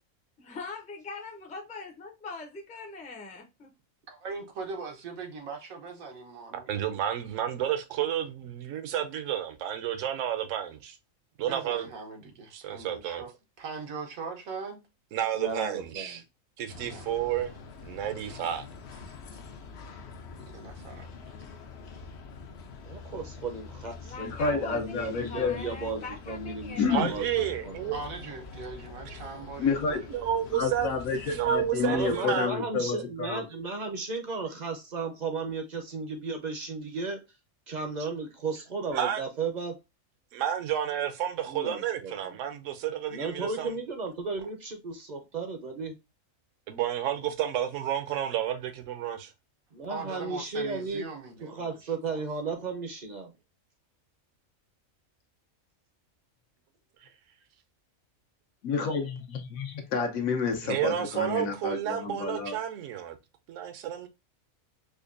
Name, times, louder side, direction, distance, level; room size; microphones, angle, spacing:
voice 1, 0.4-3.7 24.0-27.1 27.3-27.6, left 4 dB, 10° left, 0.3 m, -42 dB
voice 2, 4.1-6.8 11.4-13.3 13.6-14.8 16.9-17.1 20.4-21.2 27.9-30.0 49.9-52.6, right 4 dB, 85° right, 1.3 m, -41 dB
voice 3, 6.5-11.0 11.4-11.9 12.5-13.2 15.1-16.2 16.6-17.5 17.8-18.6 26.9-28.0 30.1-30.9 31.3-32.5 38.9-39.2 40.3-43.7 46.7-49.3 60.6-63.2 63.5-64.1, right 10 dB, 70° right, 0.9 m, -31 dB
voice 4, 15.4-16.2 22.8-27.8 31.8-37.2 37.7-39.7 41.5-42.3 43.1-45.9 49.7-51.1 51.4-53.3, right 4 dB, 45° right, 0.6 m, -35 dB
sound 1, 16.7-32.2, left 5 dB, 65° left, 0.8 m, -45 dB
voice 5, 24.2-25.6 26.8-27.1 29.6-30.0 30.5-33.4 58.6-62.6, left 5 dB, 85° left, 1.2 m, -29 dB
5.1 x 2.2 x 2.4 m
omnidirectional pair, 1.4 m